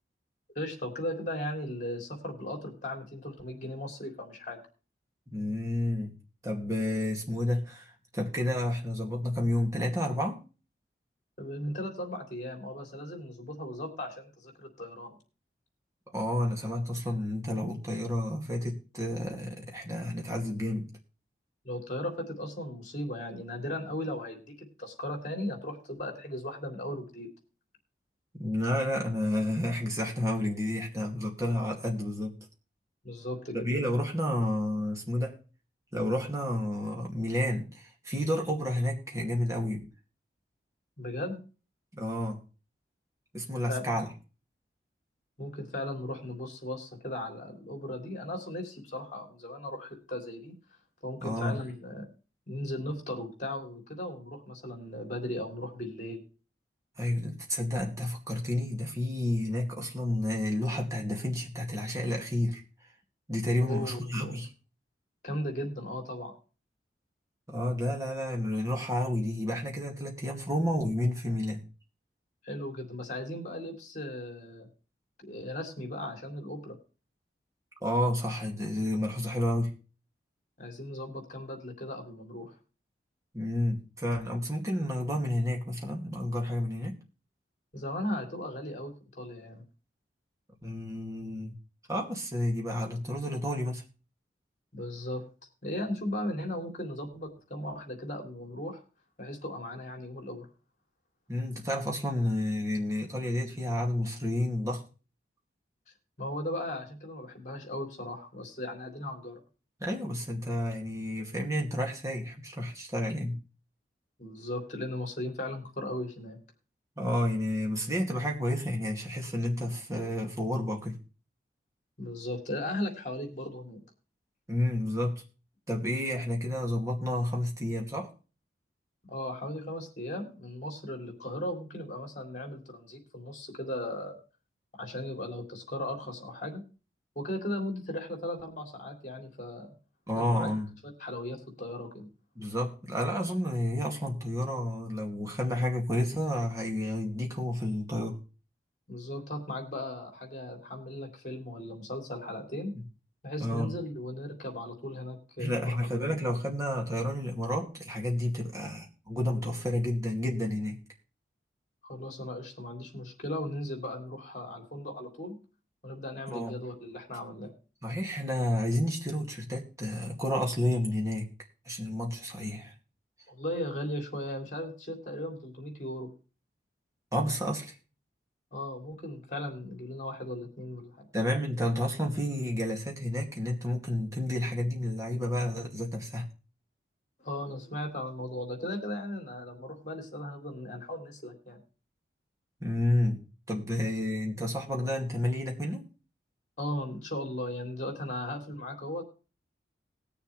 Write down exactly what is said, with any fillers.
قشطة. وكده كده يعني السفر بالقطر بتاع ميتين تلتمية جنيه مصري، فمش حاجة. مم. طب آه، اسمه إيه ده؟ طب كده احنا ظبطنا كام يوم؟ تلاتة أربعة؟ من تلات لأربع أيام، اه بس لازم نظبطها بالظبط عشان تذاكر الطيران. اه أنا سمعت أصلا إن أنت لو الطيارة فاتت آه، احنا هنتعذب جامد. لو الطيارة فاتت أصلا مصيبة، يعني نادرا أوي لو هيديك التذكرة تاني، هتروح بقى تحجز واحدة من أول وجديد. لا لا أنا هحجز واحدة مع أول جديد، احنا مظبطينها على قد بالظبط. بالظبط طب كده. ايه لو رحنا، اسمه ده، لو رحنا ميلان، في دار اوبرا هناك جامد قوي. بجد. اه اسمه لاسكالا. ممكن فعلا نروح نبص بصة كده على الأوبرا دي. أنا أصلا نفسي بصراحة من زمان أروح حتة زي دي. فممكن اه فعلا ننزل نفطر وبتاع وكده، ونروح مثلا بدري أو نروح بالليل. ايوه، ده انت تصدق انت فكرتني، ده في هناك اصلا اللوحه بتاعت دافنشي بتاعت العشاء الاخير، دي تقريبا مشهوره أوه، قوي. جامدة جدا اه طبعا. اه لا لا لا نروحها قوي دي، يبقى احنا كده تلات ايام في روما ويومين في ميلان. حلو جدا، بس عايزين بقى لبس آه، رسمي بقى عشان الأوبرا. اه صح، دي دي ملحوظه حلوه قوي. عايزين نظبط كام بدلة كده قبل ما نروح. امم فعلا، بس ممكن ناخدها من هناك مثلا، نأجر حاجه من هناك. زمانها هتبقى غالية أوي في إيطاليا يعني. امم اه بس يبقى على الطراز الايطالي مثلا. بالظبط، هي هنشوف بقى من هنا، وممكن نظبط كام واحدة كده قبل ما نروح، بحيث تبقى معانا يعني يوم الأوبرا. مم، انت تعرف اصلا ان ايطاليا ديت فيها عدد مصريين ضخم. ما هو ده بقى عشان كده ما بحبهاش أوي بصراحة، بس يعني ادينا هنجرب. ايوه بس انت يعني فاهمني، انت رايح سايح مش رايح تشتغل يعني. بالظبط، لأن المصريين فعلا كتار أوي هناك. اه يعني بس دي هتبقى حاجه كويسه يعني، مش هتحس ان انت في في غربه وكده. بالظبط، أهلك حواليك برضه هناك. امم بالظبط. طب ايه احنا كده ظبطنا خمس ايام صح؟ اه حوالي خمس أيام من مصر للقاهرة، وممكن يبقى مثلا نعمل ترانزيت في النص كده عشان يبقى لو التذكرة أرخص أو حاجة. وكده كده مدة الرحلة تلات أربع ساعات يعني، اه فناخد معاك اه شوية حلويات في الطيارة وكده. بالظبط. لا لا اظن هي اصلا الطياره لو خدنا حاجه كويسه هيديك هو في الطياره. بالظبط، هات معاك بقى حاجة نحمل لك فيلم ولا مسلسل حلقتين، بحيث اه ننزل ونركب على طول هناك احنا نروح احنا خلي على طول. بالك لو خدنا طيران الامارات الحاجات دي بتبقى موجوده متوفره جدا جدا هناك. خلاص أنا قشطة، ما عنديش مشكلة، وننزل بقى نروح على الفندق على طول، ونبدأ نعمل اه الجدول اللي احنا عملناه. صحيح، احنا عايزين نشتري تيشيرتات آه، كرة أصلية من هناك عشان الماتش صحيح. والله هي غالية شوية، مش عارف التيشيرت تقريبا ب تلتمية يورو. اه بس أصلي. اه ممكن فعلا نجيب لنا واحد ولا اتنين ولا حاجة. تمام، انت انت اصلا في جلسات هناك ان انت ممكن تمضي الحاجات دي من اللعيبة بقى ذات نفسها. اه انا سمعت عن الموضوع ده. كده كده يعني انا لما اروح بقى الاستاد هنفضل هنحاول نسلك يعني. امم طب آه، انت صاحبك ده انت مالي ايدك منه؟ اه ان شاء الله، يعني دلوقتي انا هقفل معاك اهوت.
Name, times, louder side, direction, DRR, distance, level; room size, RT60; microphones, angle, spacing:
voice 1, 0.6-4.6 11.4-15.2 21.6-27.3 33.0-33.7 41.0-41.4 43.7-43.8 45.4-50.5 51.0-52.1 52.5-56.2 63.6-64.4 65.2-66.3 72.4-74.7 75.2-76.8 80.6-82.6 87.7-89.6 94.7-95.2 95.6-98.8 99.2-100.5 106.2-109.4 114.2-116.4 122.0-123.8 129.0-134.2 134.7-136.6 137.2-139.7 140.2-140.5 141.0-142.1 148.9-152.8 153.2-156.1 161.8-165.4 165.8-167.5 173.3-176.1 178.5-181.1 187.2-191.6 196.6-199.0, left 1 dB, 40° left, 3 dB, 3.4 m, -37 dB
voice 2, 5.3-6.2 6.4-10.4 16.1-20.9 28.4-32.4 33.5-35.4 35.9-39.9 41.9-42.4 43.3-44.1 51.2-51.6 57.0-62.6 63.3-64.5 67.5-71.6 77.8-79.7 83.3-86.9 90.6-91.5 91.9-93.8 101.3-104.9 109.8-113.4 117.0-121.0 124.5-125.2 125.7-128.1 140.1-140.7 142.4-148.2 152.7-152.8 153.4-153.7 155.4-160.8 166.3-166.5 167.8-171.3 171.7-172.7 177.1-177.7 181.1-186.3 192.6-193.2 193.5-195.9, left 1 dB, 15° right, 0 dB, 2.4 m, -30 dB
20.0 x 6.9 x 3.3 m, 0.34 s
head